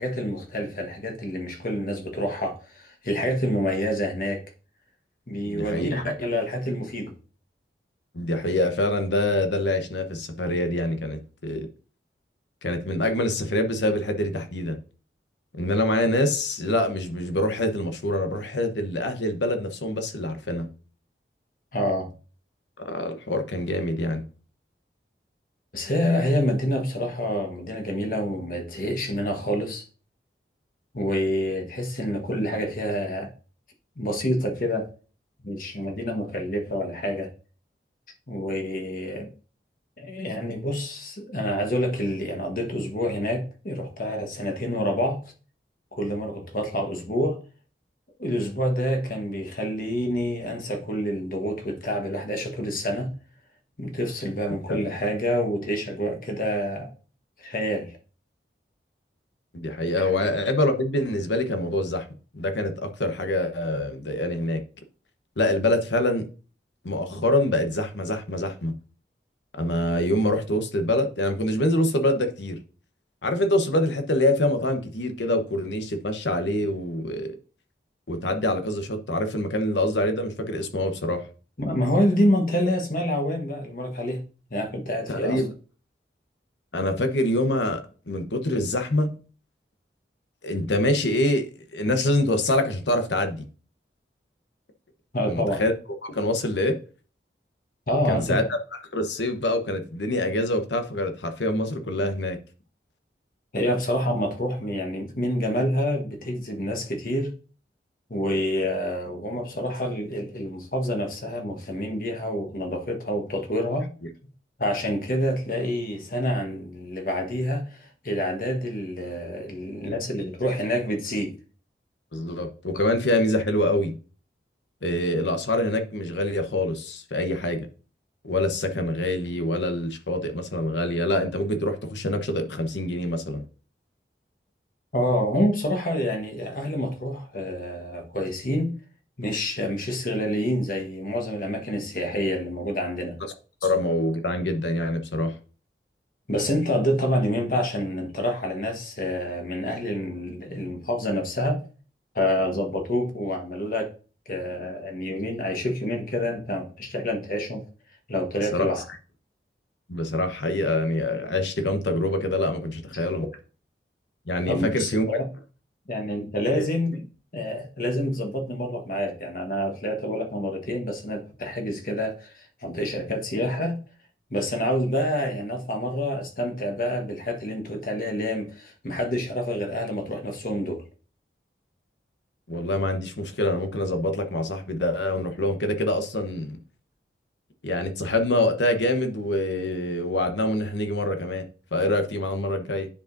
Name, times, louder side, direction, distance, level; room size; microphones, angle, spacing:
voice 1, 0.0-4.4 5.3-7.1 21.7-22.1 25.7-29.8 30.9-33.3 34.0-34.9 35.4-37.3 38.3-39.3 40.0-45.2 45.9-47.4 48.2-53.1 53.8-56.9 57.4-58.0 60.0-60.1 81.6-84.2 84.5-85.4 95.1-95.6 97.9-98.4 103.5-107.3 108.1-113.9 114.6-121.3 134.9-138.7 139.2-143.2 146.3-151.6 152.1-153.9 154.3-157.6 158.1-158.8 163.0-163.1 164.5-165.3 165.9-167.0 167.3-173.8 174.3-180.8, equal, 50° left, 1.2 m, -27 dB
voice 2, 5.4-5.9 8.1-11.7 12.6-14.8 15.6-20.7 22.8-24.2 54.5-54.8 59.5-62.1 62.3-64.6 65.4-66.2 66.8-68.7 69.6-72.6 73.2-77.4 78.1-81.2 85.1-85.5 86.7-87.8 88.1-89.1 90.4-93.4 95.2-95.7 96.0-96.8 98.1-102.4 119.8-119.9 122.1-123.9 124.8-127.7 128.2-133.4 143.6-145.3 158.5-158.7 159.9-163.2 164.3-165.1 166.5-166.6 182.5-186.6 187.6-191.4 191.7-192.9, left 1 dB, 90° left, 1.0 m, -25 dB
10.0 x 4.8 x 2.6 m
head